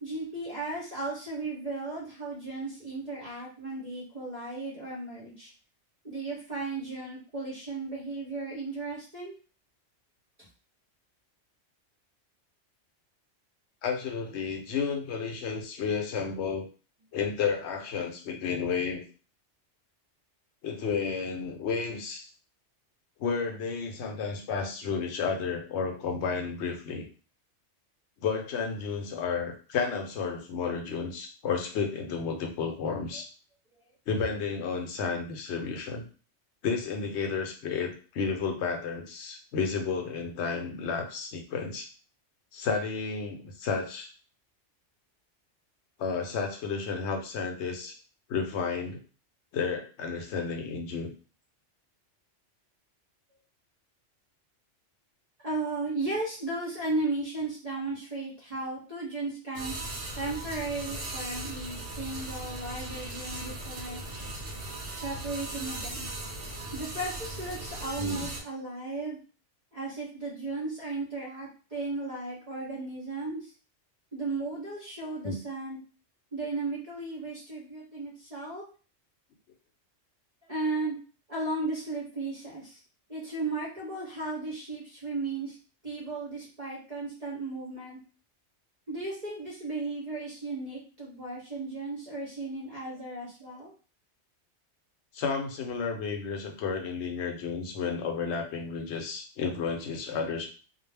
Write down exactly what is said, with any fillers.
G P S also revealed how dunes interact when they collide or merge. Do you find dune collision behavior interesting? Absolutely. Dune collisions reassemble interactions between wave between waves where they sometimes pass through each other or combine briefly. Gaussian dunes are can absorb smaller dunes or split into multiple forms, depending on sand distribution. These indicators create beautiful patterns visible in time-lapse sequence. Studying such uh, such collision helps scientists refine their understanding in June. Uh, yes, those animations demonstrate how two dunes can temporarily form a single larger dune before separating again. The process looks Mm. almost alive, as if the dunes are interacting like organisms. The models show the sand dynamically distributing itself and along the slip faces. It's remarkable how the ships remain stable despite constant movement. Do you think this behavior is unique to barge engines or seen in other as well? Some similar behaviors occur in linear dunes when overlapping ridges influence each other's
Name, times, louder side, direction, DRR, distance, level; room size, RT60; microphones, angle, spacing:
voice 1, 0.0-5.5 6.0-9.3 33.1-33.2 55.4-59.7 60.1-64.0 64.9-66.1 66.7-69.2 69.7-73.5 74.1-75.8 76.3-78.6 80.4-80.9 81.3-82.8 83.1-85.6 85.8-88.0 88.9-93.7, right 2 dB, 40° right, -5 dB, 0.7 m, -35 dB
voice 2, 13.8-16.7 17.1-19.0 20.6-22.3 23.2-27.1 28.2-33.3 34.1-36.0 36.6-41.9 42.5-44.1 46.0-47.9 48.3-49.0 49.5-51.1 68.0-68.3 75.2-75.4 95.1-100.5, left 5 dB, 70° left, 3 dB, 0.9 m, -32 dB
sound 1, 59.5-68.4, right 2 dB, 75° right, 1.0 m, -38 dB
2.3 x 2.1 x 3.2 m, 0.36 s
omnidirectional pair, 1.2 m